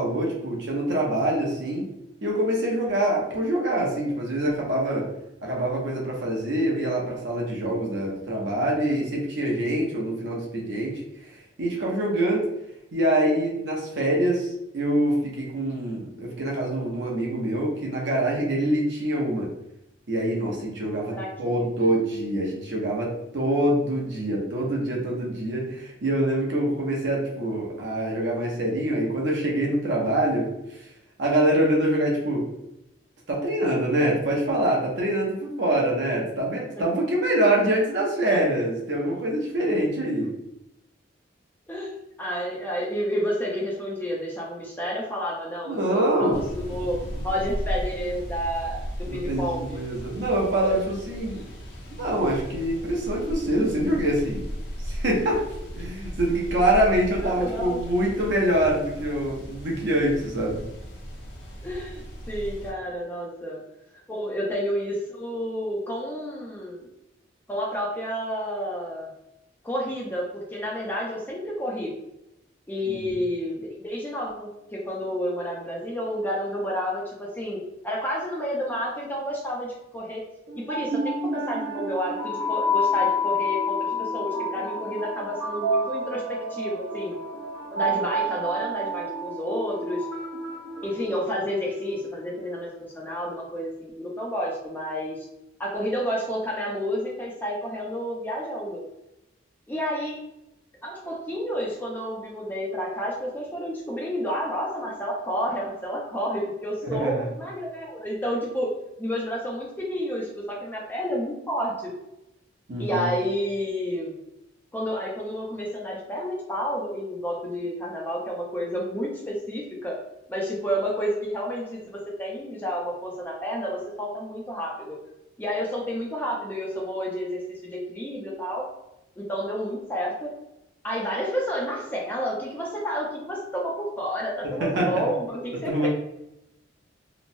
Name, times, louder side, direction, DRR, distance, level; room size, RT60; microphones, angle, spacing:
voice 1, 0.0-1.9 2.2-5.1 5.4-11.3 11.6-12.5 12.9-19.5 20.1-30.5 31.2-32.5 33.3-40.3 45.7-46.4 49.1-51.4 52.0-54.4 54.8-55.4 55.7-60.6 72.9-73.2 106.8-107.2 112.7-113.1 134.6-134.9 135.7-135.9, right 1 dB, 60° right, -2 dB, 0.7 m, -25 dB
voice 2, 21.1-21.7 38.3-38.4 41.7-41.9 42.2-47.0 47.2-48.8 49.1-49.8 57.2-57.8 61.6-63.6 64.1-66.9 67.5-69.1 69.6-71.9 72.7-77.6 77.8-80.2 80.5-87.1 87.7-90.1 90.8-95.2 95.6-98.8 99.7-100.1 100.8-108.7 109.0-111.9 112.8-114.1 114.7-120.0 120.3-125.0 125.4-128.6 129.2-130.3 130.8-135.9, equal, 10° left, -3 dB, 0.4 m, -30 dB
sound 1, 46.3-62.7, equal, 75° left, 1.0 m, -36 dB
sound 2, 80.5-91.6, left 1 dB, 85° right, 1.0 m, -29 dB
2.9 x 2.0 x 2.6 m, 0.88 s
head